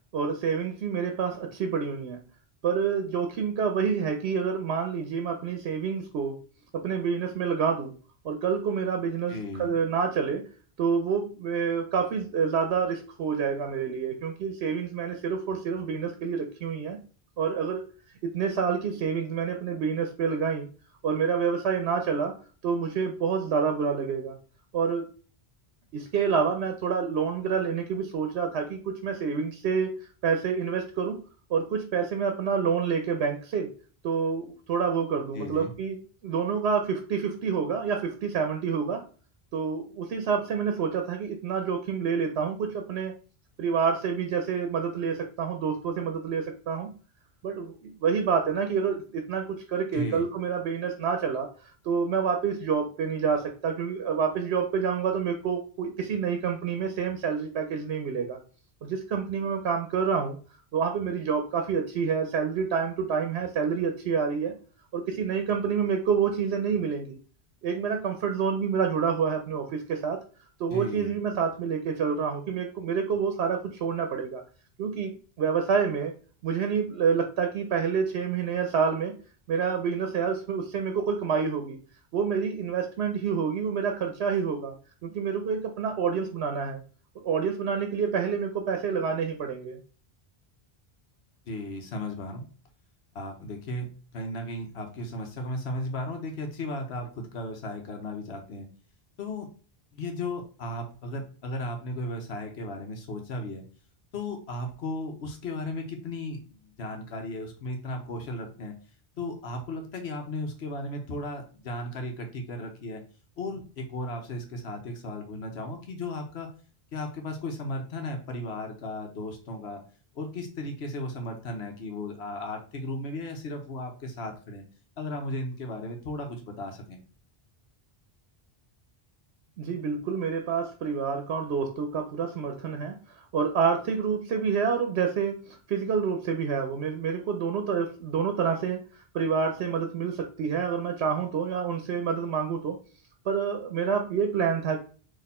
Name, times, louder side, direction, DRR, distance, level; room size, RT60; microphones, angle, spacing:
voice 1, 0.1-2.2 2.6-6.4 6.7-7.9 8.2-9.3 9.6-10.4 10.8-17.0 17.4-17.8 18.2-20.7 21.0-22.3 22.6-24.4 24.7-25.0 25.9-29.9 30.2-31.2 31.5-33.7 34.0-39.0 39.5-43.1 43.6-46.9 47.4-58.4 58.8-60.4 60.7-64.5 64.9-67.2 67.6-70.2 70.6-74.4 74.8-76.1 76.4-79.1 79.5-81.8 82.1-84.7 85.0-86.8 87.2-89.8 129.6-138.8 139.1-142.8 143.2-144.8, right 6 dB, 90° right, 5 dB, 1.0 m, -28 dB
voice 2, 9.3-9.7 35.3-35.7 49.9-50.3 70.7-71.2 91.5-92.5 93.1-98.7 99.2-99.5 99.9-103.6 104.1-108.7 109.2-113.0 113.4-116.5 116.9-119.8 120.1-124.6 125.0-127.0, left 1 dB, 85° left, 4 dB, 1.2 m, -35 dB
4.2 x 2.9 x 4.1 m, 0.38 s
omnidirectional pair, 1.1 m